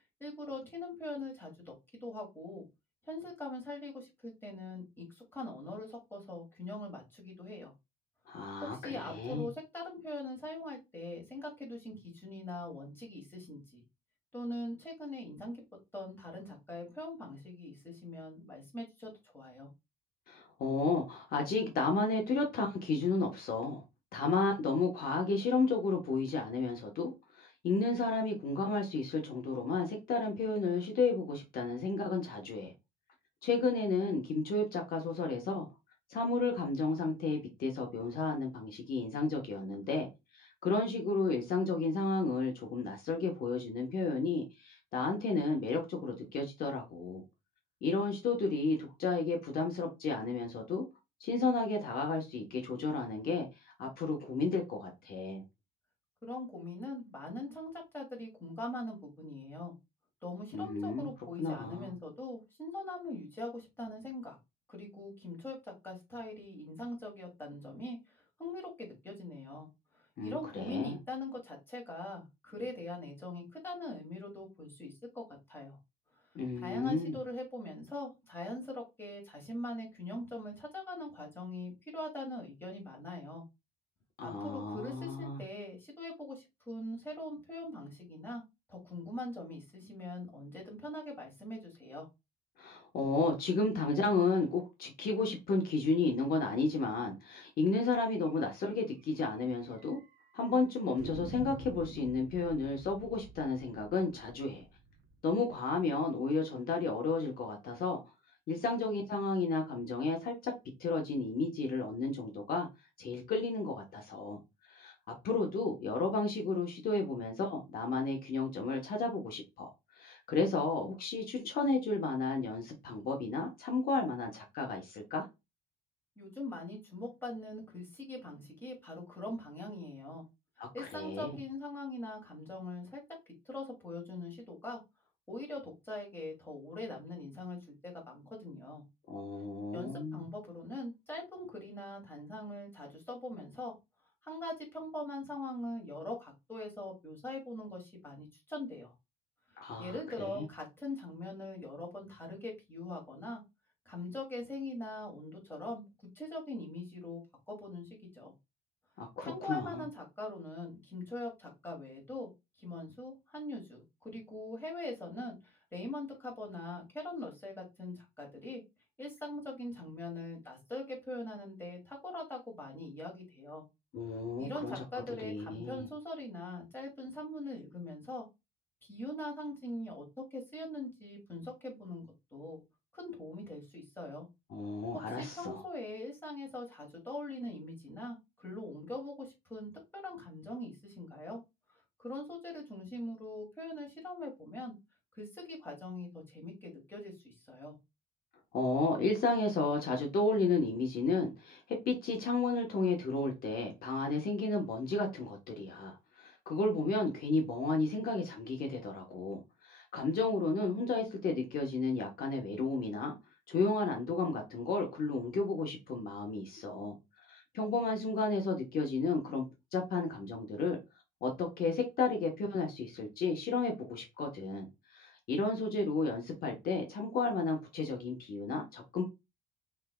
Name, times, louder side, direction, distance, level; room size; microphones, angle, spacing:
voice 1, 0.2-1.7 2.0-2.6 3.0-7.7 8.7-13.8 14.3-15.6 15.9-19.7 56.2-59.7 60.2-64.4 64.7-69.7 69.9-75.8 76.6-83.4 84.2-88.4 88.7-92.1 126.2-130.3 130.7-133.0 133.5-134.8 135.3-138.8 139.7-143.7 144.2-148.9 149.8-153.4 153.9-155.8 156.1-157.2 157.5-158.3 159.2-162.3 162.6-168.6 169.0-173.6 174.4-178.2 178.8-182.6 182.9-184.3 185.1-191.4 192.0-194.7 195.1-197.8, left 2 dB, 15° left, 2.5 m, -42 dB
voice 2, 8.3-9.5 20.3-23.8 24.1-32.7 33.4-35.7 36.1-40.1 40.3-47.2 47.8-50.9 51.2-55.4 60.5-61.1 61.4-61.9 70.2-71.0 76.3-77.2 84.2-85.4 92.6-100.0 100.3-104.6 105.2-108.0 108.5-110.5 110.8-112.7 113.0-114.4 114.7-119.7 119.9-125.2 130.6-131.4 139.1-140.2 149.6-150.4 159.0-159.8 173.9-174.8 175.2-175.9 184.5-185.6 198.5-213.1 213.5-216.9 217.3-219.4 219.7-220.8 221.2-229.0, left 3 dB, 60° left, 1.2 m, -33 dB
sound 1, 98.2-98.3 98.6-98.7 99.0-99.1 99.7-100.3 101.0-105.8, right 4 dB, 80° right, 1.1 m, -48 dB
5.7 x 3.4 x 2.3 m
cardioid pair, 110°, 17 cm